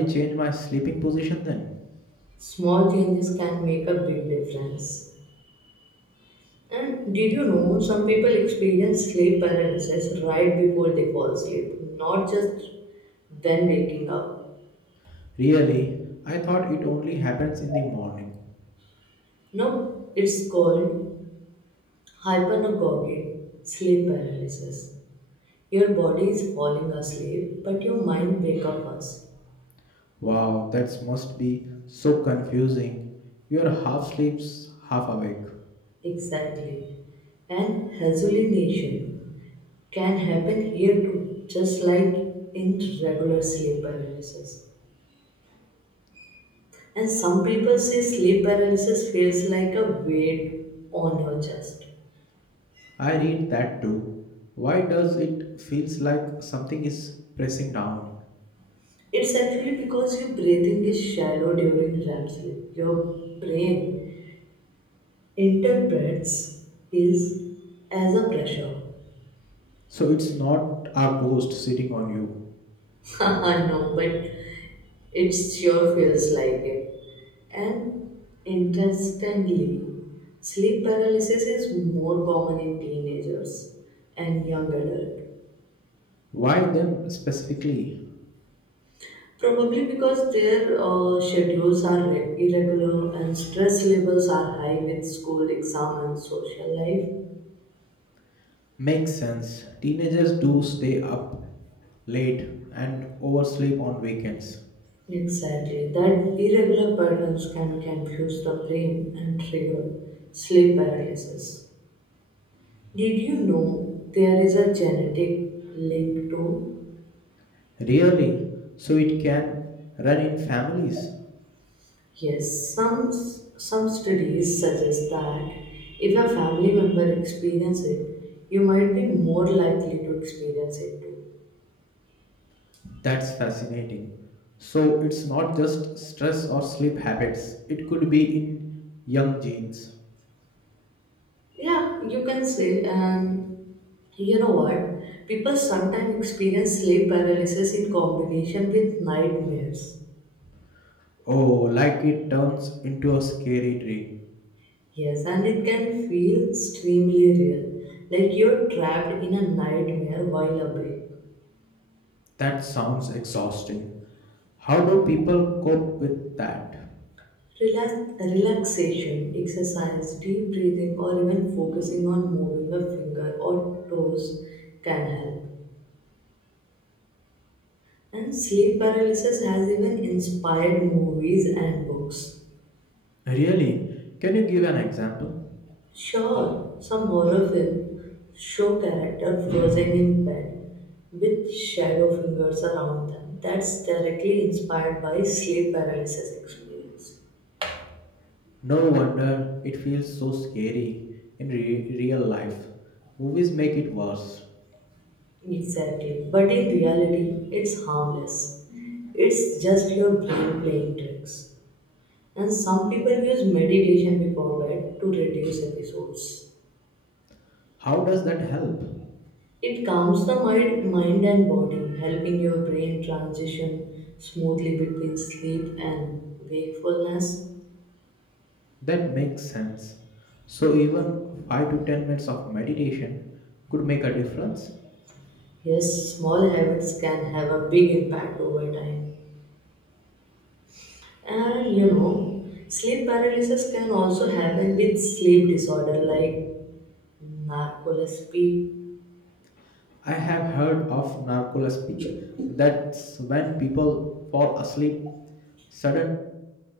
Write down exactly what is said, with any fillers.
Change my sleeping position then? Small changes can make a big difference. And did you know some people experience sleep paralysis right before they fall asleep, not just then waking up? Really? I thought it only happens in the morning. No, it's called hypnagogic sleep paralysis. Your body is falling asleep, but your mind wake up first. Wow, that must be so confusing. You're half sleeps, half awake. Exactly. And hallucination can happen here too, just like in regular sleep paralysis. And some people say sleep paralysis feels like a weight on your chest. I read that too. Why does it feels like something is pressing down? It's actually because your breathing is shallow during R E M sleep. Your brain interprets is as a pressure. So it's not a ghost sitting on you. No, but it sure feels like it. And interestingly, sleep paralysis is more common in teenagers and young adults. Why them specifically? Probably because their uh, schedules are re- irregular and stress levels are high with school, exam, and social life. Makes sense. Teenagers do stay up late and oversleep on weekends. Exactly. That irregular patterns can confuse the brain and trigger sleep paralysis. Did you know there is a genetic link to? Really? So it can run in families? Yes, some, some studies suggest that if a family member experiences it, you might be more likely to experience it too. That's fascinating. So it's not just stress or sleep habits, it could be in young genes. Yeah, you can say, and you know what? People sometimes experience sleep paralysis in combination with nightmares. Oh, like it turns into a scary dream. Yes, and it can feel extremely real, like you're trapped in a nightmare while awake. That sounds exhausting. How do people cope with that? Relax, relaxation, exercise, deep breathing, or even focusing on moving a finger or toes can help. And sleep paralysis has even inspired movies and books. Really? Can you give an example? Sure, some horror films show characters frozen in bed with shadow fingers around them. That's directly inspired by sleep paralysis experience. No wonder it feels so scary in re- real life. Movies make it worse. Exactly. But in reality, it's harmless. It's just your brain playing tricks. And some people use meditation before bed to reduce episodes. How does that help? It calms the mind, mind and body, helping your brain transition smoothly between sleep and wakefulness. That makes sense. So even five to ten minutes of meditation could make a difference. Yes, small habits can have a big impact over time. And you know, sleep paralysis can also happen with sleep disorder like narcolepsy. I have heard of narcolepsy. That's when people fall asleep sudden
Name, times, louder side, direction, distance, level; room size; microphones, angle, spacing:
voice 1, 0.0-1.7 15.4-15.9 16.3-18.3 30.2-31.6 31.9-33.0 33.5-35.3 53.0-54.1 54.6-55.3 55.6-57.1 57.4-58.1 69.9-70.6 70.9-72.3 86.3-87.9 98.8-101.2 102.1-102.3 102.7-104.5 117.8-118.4 118.8-119.5 120.0-121.1 133.0-134.1 134.6-138.6 139.1-139.9 151.3-154.1 162.4-163.9 164.6-166.1 166.4-166.8 183.3-183.8 184.2-185.3 198.6-199.4 199.7-200.9 201.4-202.5 203.2-204.4 217.8-218.9 228.8-229.9 230.5-233.2 233.7-234.7 250.0-252.0 252.5-254.0 254.3-254.9 255.7-256.1, left 1 dB, 40° left, 1.0 m, -24 dB
voice 2, 2.4-5.0 6.7-12.7 13.3-14.4 17.7-17.8 19.5-21.1 22.2-23.4 23.7-24.8 25.7-29.2 36.0-36.8 37.5-39.3 39.9-42.3 42.5-44.6 46.2-46.4 46.7-50.6 50.9-51.7 59.1-64.0 65.4-66.5 66.9-67.4 67.9-68.8 73.0-74.7 75.1-76.9 77.5-78.1 78.5-80.0 80.4-83.6 84.2-85.2 89.0-97.1 105.1-109.9 110.3-111.6 112.9-116.8 122.2-128.1 128.5-131.2 132.8-132.9 141.6-143.5 144.2-149.9 155.0-157.7 158.1-161.0 167.6-174.4 174.8-175.4 178.1-182.3 185.9-188.0 188.4-190.5 191.1-196.9 197.6-197.8 205.4-211.4 212.4-216.4 219.6-224.0 224.2-227.4 235.6-239.1 240.7-242.4 242.7-246.5 247.2-248.6 252.0-252.1 252.4-252.5, right 1 dB, 25° right, 1.4 m, -23 dB
11.0 x 4.4 x 4.3 m
head